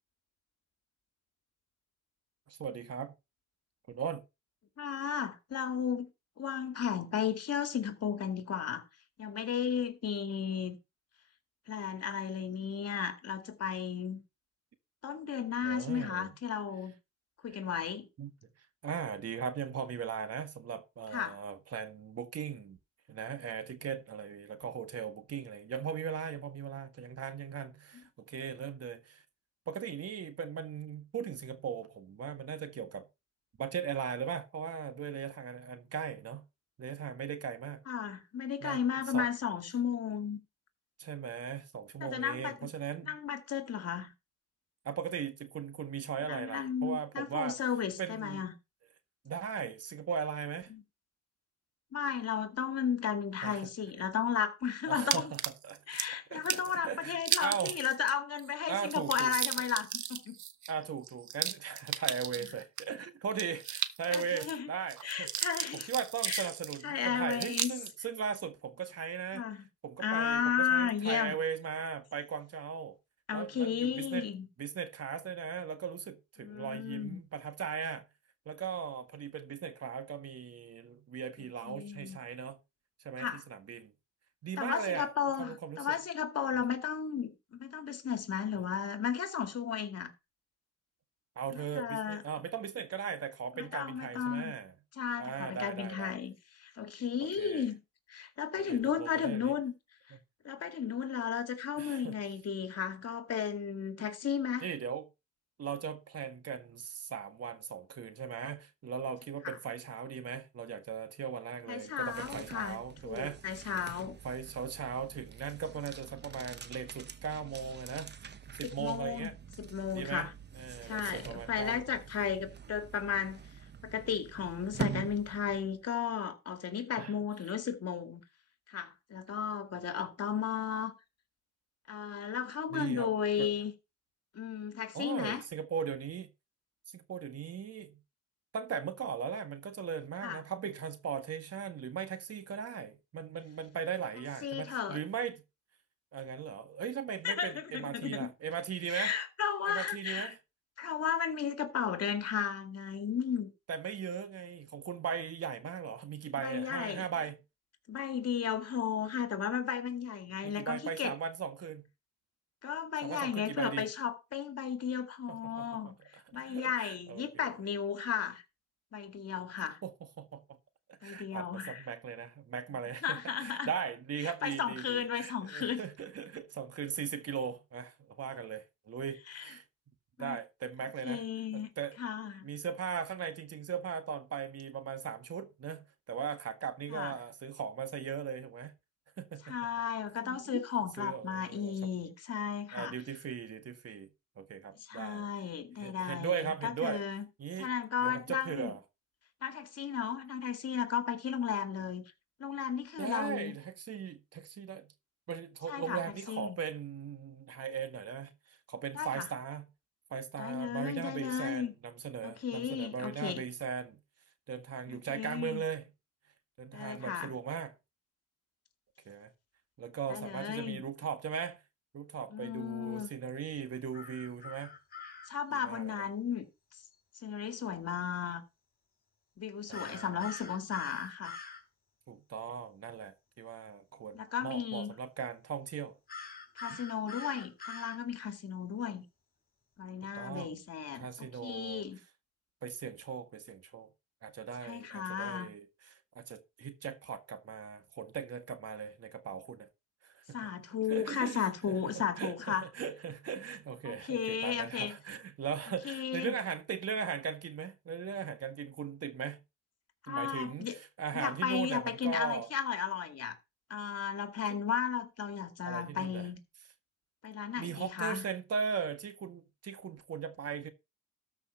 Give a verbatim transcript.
สวัสดีครับคุณอ้นค่ะเราวางแผนไปเที่ยวสิงคโปร์กันดีกว่ายังไม่ได้มีแพลนอะไรเลยเนี่ยเราจะไปต้นเดือนหน้าอ่ใช่ไหมคะาที่เราคุยกันไว้อ่าดีครับยังพอมีเวลานะสำหรับเอ่อค่ะแพลนบุ๊กิ้งนะแอร์ทิเกตอะไรแล้วก็โฮเทลบุ๊กิ้งอะไรยังพอมีเวลายังพอมีเวลายังทันยังทันโอเคเริ่มเลยปกตินี่เป็นมันพูดถึงสิงคโปร์ผมว่ามันน่าจะเกี่ยวกับบั d เจ็ตแอร์ไลน์หรือเปล่าเพราะว่าด้วยระยะทางอันอันใกล้เนาะระยะทางไม่ได้ไกลมากค่ะไม่ได้ไกลนะมากประสองมาณสองชั่วโมงใช่ไหมสองชั่วแต่โมงเองจะนั่งบัสเพราะฉะนั้น นั่งบัสเจ็ตเหรอคะอ่ะปกติคุณคุณมีช้อยอะไรล่ะนั่งนั่งเพราะว่าผนั่ง มว่า full service เป็นได้ไหมอ่ะได้สิงคโปร์แอร์ไลน์ไหมไม่เราต้องเป็นการบินไทยสิเราต้องรักเราต้อง เราก็ต้องรักประเทศเราอ้าวสิเราจะเอาเงินไปให้อ้าวสิงคโปร์แอถูกถูกร์ไลน์ทำไมล่ะ อ่าถูกถูกงั้นไทยแอร์เวย์เลยโทษทีไทยแอโอร์เวย์ได้เคใช่ผมคิดว่าต้องสนับสนุนไทยคนไทยเฮ้ยแอร์เวย์ซึ่งซึ่งล่าสุดผมก็ใช้นะค่ะผมก็อ่าไปผมก็ใช้ไทยเยี่ยมแอร์เวย์มาไปกวางเจาแล้วโอเคนั่งอยู่ business business class ด้วยนะแล้วก็รู้สึกถึอืงรอยยิ้มมประทับใจอ่ะแล้วก็พอดีเป็น business class ก็มี วี ไอ พี โอเค lounge ให้ใช้เนาะใช่ไหมค่ะที่สนามบินดีแต่ว่าสิงคมากเลยอ่ะโปร์ความความรู้สึก แต่ว่าสิงคโปร์เราไม่ต้องไม่ต้อง business ไหมหรือว่ามันแค่สองชั่วโมงเองอะเอาเธอน่าจะบิสเนสอ่าไม่ต้องบิสเนสก็ได้แต่ขอเป็นไม่ต้องการบินไทไม่ต้องยใช่ไหมใช่อ่าแต่ขอเป็นได้ได้ได้การบินไทยโอเคโอเคแล้วไปโอเคถึงนู่นพอตกลงกันได้อย่างนี้ถึงนู่นแล้วไปถึงนู่นแล้วเราจะเข้าเมืองยังไงดีคะก็เป็นแท็กซี่ไหมนี่เดี๋ยวเราจะแพลนกันสามวันสองคืนใช่ไหมแล้วเราคิดว่าเป็นไฟล์ค่ะเช้าดีไหมเราอยากจะเที่ยววันแรกเลยก็สายเช้าต้องเป็นไฟล์เช้าค่ะถูกไหมถูกสายเช้าไฟล์เช้าเช้าถึงนั่นก็น่าจะสักประมาณเลทสุดเก้าโมงอะนะสิบโมสิบโมงงอะไรเงี้ยสิบโมงดีไหมค่ะเออเลใช่ทสุดประมาณเก้าไฟล์แรกจากไทยกับโดยประมาณปกติของสายการบินไทยก็ออกจากนี่แปดโมงถึงนู่นสิบโมงค่ะแล้วก็กว่าจะออกตมอ่าเราเข้าดีเมืองโดครับยก็ อืมแท็กอ๋อซี่ไหมสิงคโปร์เดี๋ยวนี้สิงคโปร์เดี๋ยวนี้ตั้งแต่เมื่อก่อนแล้วแหละมันก็เจริญมากค่ะ นะ Public Transportation หรือไม่แท็กซี่ก็ได้มันมันมันไปได้หลายแท็กอย่างใช่ไหมซี่เถอะ หรือไม่อ่างั้นเหรอเอ้ยทำไมไม่เป็น เอ็ม อาร์ ที ล่ะ เอ็ม อาร์ ที ดีไหม เพราะว่า เอ็ม อาร์ ที ดีไหมเพราะว่ามันมีกระเป๋าเดินทางไงแต่ไม่เยอะไงของคุณใบใหญ่มากเหรอมีกี่ใบอ่ะห้าใบใหญ่ห้าใบใบเดียวพอค่ะแต่ว่ามันใบมันใหญ่ไงแล้วมีกี่ใบก็ขี้เกียจไปสามวันสองคืนก็ใบใหญ่สามวันสองคืนกี่ใบดี ไงเผื่อไปช็อปปิ้งใบเดียวพอใบใหญ่ โอเคยี่สิบแปดนิ้วค่ะใบเดียวค่ะโอ้โหใบเดียว อัดมาสักแม็กเลยนะแม็กมาเลยได้ดีครับไปดีดีดี สองคืนไปสองคืน สองคืนสี่สิบกิโลอ่ะว่ากันเลยลุยได้เต็มโอเคแม็กเลยนะแต่ค่ะมีเสื้อผ้าข้างในจริงๆเสื้อผ้าตอนไปมีประมาณสามชุดนะแต่ว่าขากลับนี่ก็ค่ะ ซื้อของมาซะเยอะเลยถูกไหม ใช่แล้วก็ต้องซื้อของกซื้อลับมาอีช้อปกใช่อ่าค่ะดิวตี้ฟรีดิวตี้ฟรีโอเคครับใช่ได้ใเห็นดเห็นด้วยครับๆก็คือเห็นด้วยงี้ฉะนั้นก็เดี๋ยวผมจะนั่งเผื่อ นั่งแท็กซี่เนาะนั่งแท็กซี่แล้วก็ไปที่โรงแรมเลยโรงแรมนี่คือได้เราแท็กซี่แท็กซี่ได้บริโใช่ค่ะโรงแรมนี่ขแท็กซี่อเป็นไฮเอนด์หน่อยได้ไหมขอเป็นได้ค่ะไฟสตาร์ไฟสตาร์ได้เลยมารีนาได้เลยเบย์แซนนำเสนอโอเคนำเสนอมาโอเครีนาเบย์แซนเดินทางอยู่โอเคใจกลางเมืองเลยเดินทางแบบได้ค่ะสะดวกมากโอเคไหมแล้วก็ได้เลสามารถที่ยจะมีรูฟท็อปใช่ไหมรูฟท็อปอืไปดูซีมนารีไปดูวิวใช่ไหมชอบบาร์บดีมากเลยนะนนั้นซีน n รีสวยมากวิวสวยสามร้อยหกสิบองศาค่ะถูกต้องนั่นแหละที่ว่าควรเหมาะแล้วก็มีเหมาะสำหรับการท่องเที่ยวคาสิโนด้วยข้างล่างก็มีคาสิโนด้วย ถูก Marina ต้อง Bay Sands คาสิโนโอเคไปเสี่ยงโชคไปเสี่ยงโชคอาจจะได้ใช่ค่ะ อาจจะได้อาจจะฮิตแจ็คพอตกลับมาขนแต่เงินกลับมาเลยในกระเป๋าคุณนะ สาธุค่ะสาธุสาธุค่ะ โอเคโอเคโอเคตามโอเคนั้นครับแล้วโอเคในเรื่องอาหารติดเรื่องอาหารการกินไหมในเรื่องอาหารการกินคุณติดไหมอ่าหมายถึงอยอาหารที่อยากไปนู่นอยากไปกินน่ะมันก็อะไรที่อร่อยอร่อยอ่ะอ่าเราแพลนว่าเราเราอยากจะอะไรที่ไปนู่นนะไปร้านไหนมีดีคะฮอกเกอร์เซ็นเตอร์ที่คุณที่คุณควรจะไปคือ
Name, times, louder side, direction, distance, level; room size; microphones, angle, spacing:
voice 1, 2.5-3.1 3.9-4.2 15.6-16.3 17.5-17.6 18.2-18.3 18.8-22.8 23.1-29.2 29.7-33.1 33.6-36.4 36.8-37.8 38.6-38.8 39.1-39.3 41.0-43.1 44.9-47.6 48.0-48.4 49.3-50.7 53.4-53.7 54.9-55.8 56.1-56.4 56.8-57.8 58.7-59.7 60.7-65.5 65.7-69.5 69.8-73.0 73.3-74.3 74.6-78.1 78.5-82.6 83.0-83.9 84.4-85.1 85.4-86.0 91.4-94.7 95.2-96.1 97.4-97.7 98.7-99.5 100.1-100.2 101.8-102.2 104.6-105.0 105.6-113.7 114.2-118.1 118.5-119.3 119.9-120.3 120.5-121.8 127.0-127.2 132.7-133.1 133.4-133.5 134.9-136.3 136.9-138.0 138.5-145.4 146.1-149.1 149.7-150.4 153.7-157.4 160.4-161.9 163.0-163.9 165.6-165.7 166.3-167.6 169.8-169.9 170.2-170.6 170.9-179.6 180.2-181.2 181.5-182.0 182.4-188.7 189.2-189.6 190.2-190.6 191.0-191.8 192.7-194.1 194.4-195.3 195.8-197.0 197.4-197.7 198.0-198.8 203.0-204.9 205.3-209.7 210.1-214.0 214.5-215.9 216.6-217.7 219.1-219.3 219.8-221.6 221.9-224.8 225.5-226.1 229.7-230.5 232.1-235.9 236.7-236.8 240.1-240.6 240.9-241.8 242.6-243.9 244.2-249.7 250.0-250.5 250.9-259.4 260.1-262.5 264.5-264.6 265.6-266.3 267.6-270.7, right 7 dB, 55° right, 1.8 m, -38 dB
voice 2, 4.8-6.1 6.4-8.8 9.2-10.8 11.7-14.2 15.0-16.9 17.4-18.1 21.1-21.4 37.9-40.4 42.0-42.7 43.1-44.1 46.3-48.5 50.7-50.8 51.9-55.3 55.9-60.4 64.1-64.7 65.0-65.9 66.2-66.5 66.8-67.7 69.3-69.6 70.0-71.4 73.3-74.5 76.4-77.2 81.6-82.2 83.2-83.4 84.6-90.1 91.5-92.2 93.6-94.5 95.0-97.8 98.1-99.7 100.4-104.7 109.4-109.6 111.7-114.2 118.6-119.3 119.6-120.3 120.8-123.4 123.8-128.2 128.7-130.9 131.9-133.7 134.3-135.4 140.2-140.4 144.4-145.0 147.2-148.3 148.9-150.3 150.8-153.5 156.4-157.1 157.9-161.1 162.6-165.9 166.3-168.4 168.9-169.8 171.0-171.8 173.0-173.7 174.2-175.8 179.3-179.5 180.2-180.4 181.0-181.7 182.0-182.5 186.9-187.1 189.4-192.9 194.8-197.3 197.6-198.7 199.4-202.0 202.4-203.5 205.7-206.6 208.9-209.3 210.4-211.7 212.2-213.5 214.9-215.6 216.7-217.3 220.1-220.8 222.3-223.1 225.3-226.5 227.1-228.4 229.4-231.4 234.1-234.9 236.6-239.0 239.8-242.0 244.6-245.5 250.3-252.6 253.8-255.0 255.8-256.3 260.1-260.8 261.1-263.4 263.7-266.4 267.2-268.3, left 8 dB, 55° left, 2.2 m, -34 dB
sound 1, 55.1-56.1 56.5-56.7 57.2-58.1 58.4-58.5 58.8-62.8 63.3-64.6 64.9-66.8 67.3-67.9, right 11 dB, 70° right, 1.2 m, -35 dB
sound 2, 111.8-125.9, right 7 dB, 35° right, 1.1 m, -45 dB
sound 3, 223.9-225.3 229.7-231.6 236.1-238.0, left 5 dB, 30° left, 4.7 m, -44 dB
13.0 x 5.5 x 5.5 m
cardioid pair, 90°, 30 cm